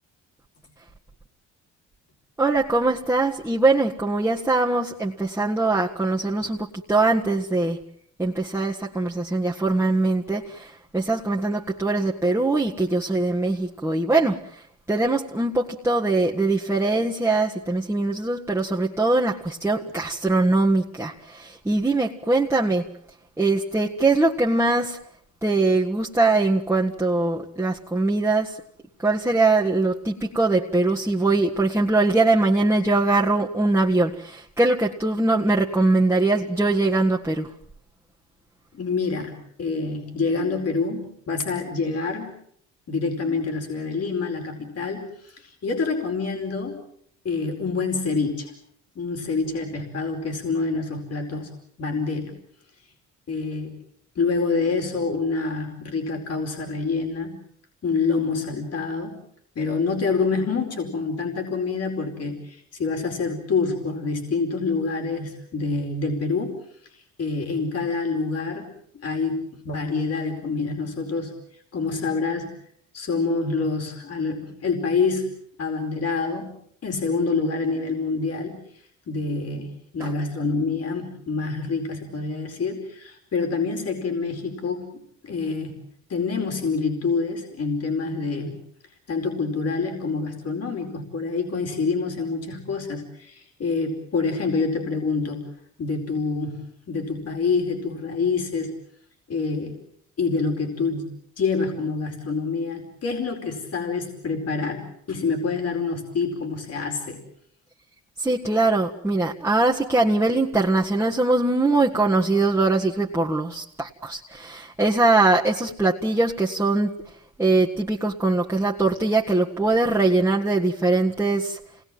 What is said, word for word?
Hola, ¿cómo estás? Y bueno, y como ya estábamos empezando a conocernos un poquito antes de empezar esta conversación ya formalmente, me estabas comentando que tú eres de Perú y que yo soy de México. Y bueno, tenemos un poquito de, de diferencias y también similitudes, pero sobre todo en la cuestión gastronómica. Y dime, cuéntame, este, ¿qué es lo que más te gusta en cuanto a las comidas? ¿Cuál sería lo típico de Perú si voy, por ejemplo, el día de mañana yo agarro un avión? ¿Qué es lo que tú no- me recomendarías yo llegando a Perú? Mira, eh, llegando a Perú, vas a llegar directamente a la ciudad de Lima, la capital, y yo te recomiendo eh, un buen ceviche, un ceviche de pescado que es uno de nuestros platos bandera. Eh, Luego de eso, una rica causa rellena, un lomo saltado, pero no te abrumes mucho con tanta comida porque si vas a hacer tours por distintos lugares de- del Perú, eh, en cada lugar hay variedad de comidas. Nosotros, como sabrás, somos los, el país abanderado, en segundo lugar a nivel mundial, de la gastronomía más rica, se podría decir, pero también sé que en México eh, tenemos similitudes en temas de tanto culturales como gastronómicos, por ahí coincidimos en muchas cosas. Eh, por ejemplo, yo te pregunto de tu, de tu país, de tus raíces eh, y de lo que tú llevas como gastronomía, ¿qué es lo que sabes preparar? Y si me puedes dar unos tips, cómo se hace. Sí, claro. Mira, ahora sí que a nivel internacional somos muy conocidos ahora sí que por los tacos. Esa, esos platillos que son eh, típicos con lo que es la tortilla, que lo puedes rellenar de diferentes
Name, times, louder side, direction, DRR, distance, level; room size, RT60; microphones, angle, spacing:
voice 1, 2.4-7.8 8.2-14.6 14.9-22.9 23.4-25.0 25.4-28.6 29.0-37.5 80.0-80.1 108.2-116.9 117.4-121.6, right 2 dB, 10° right, -3 dB, 1.6 m, -22 dB
voice 2, 38.7-42.3 42.9-46.8 47.2-48.5 48.9-51.5 51.8-52.4 53.3-53.8 54.1-57.4 57.8-59.2 59.5-66.6 66.9-71.3 71.7-72.6 72.9-75.3 75.6-76.5 76.8-78.6 79.1-85.8 86.1-88.6 89.1-95.5 95.8-98.7 99.3-99.8 100.2-101.1 101.4-107.2, left 4 dB, 55° left, 3 dB, 4.8 m, -27 dB
28.0 x 20.0 x 7.6 m, 0.69 s
cardioid pair, 90°, 30 cm